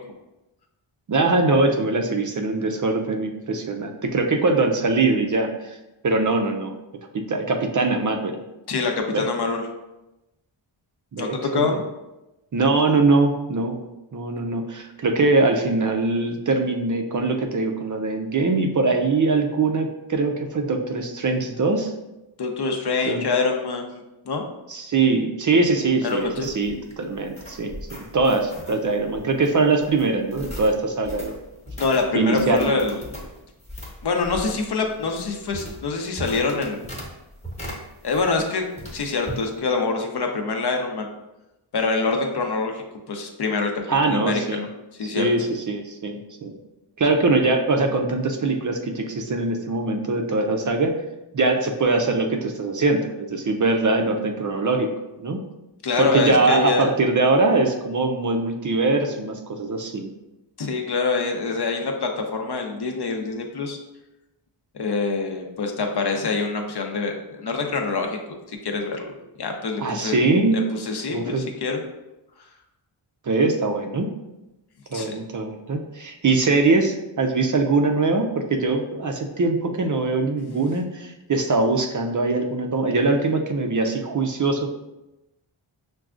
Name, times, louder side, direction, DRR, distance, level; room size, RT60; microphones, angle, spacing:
voice 1, 1.1-5.8 6.0-6.7 7.1-8.4 9.1-9.2 11.1-11.7 12.5-13.8 14.1-21.9 23.1-23.2 24.7-31.3 32.1-32.7 43.9-44.6 45.0-46.5 47.0-50.9 51.3-54.9 55.2-55.4 56.0-60.1 69.8-70.6 71.1-71.4 73.2-74.1 74.9-84.7, right 3 dB, 40° right, 3 dB, 0.5 m, -22 dB
voice 2, 8.7-9.6 11.2-11.7 22.4-24.5 26.0-26.5 31.8-33.0 34.0-36.8 38.0-38.7 38.9-41.1 41.7-43.7 44.0-44.7 45.0-45.3 55.8-56.9 60.6-63.8 64.7-68.2 68.5-69.1 69.4-70.1 70.7-71.8 74.9-75.2, left 4 dB, 50° left, 3 dB, 0.7 m, -25 dB
sound 1, 25.9-38.5 38.8-39.5, equal, 15° left, 1.0 m, -39 dB
5.9 x 2.3 x 2.4 m, 0.98 s
cardioid pair, 65°, 50 cm